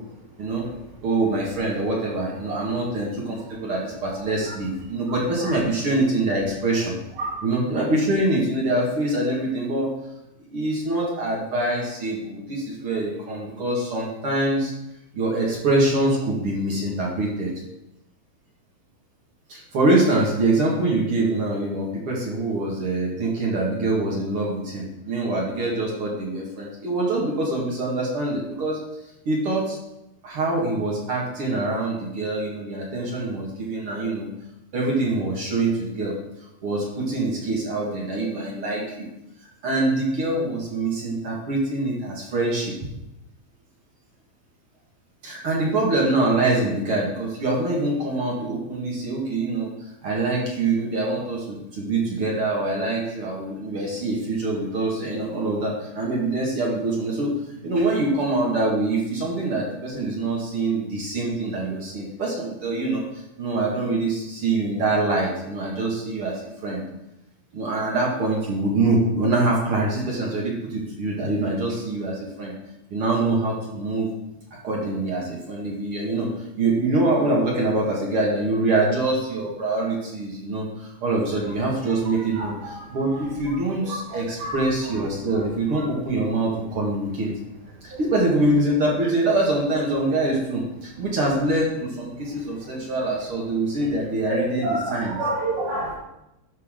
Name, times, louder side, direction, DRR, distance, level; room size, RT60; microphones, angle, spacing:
voice 1, 1.0-6.9 7.4-9.9 10.5-14.7 15.1-17.5 19.5-28.8 29.3-29.8 30.2-34.3 34.7-36.1 36.6-39.1 39.6-42.7 45.2-49.7 50.0-63.0 63.4-66.8 67.5-72.5 72.9-74.1 74.6-76.3 76.6-87.3 87.8-95.2, right 2 dB, 45° right, -3 dB, 2.1 m, -24 dB
voice 2, 83.8-84.6 85.3-85.4 92.3-92.4 94.2-95.9, right 1 dB, 75° right, -8 dB, 3.9 m, -29 dB
12.0 x 5.6 x 3.8 m, 0.87 s
omnidirectional pair, 4.3 m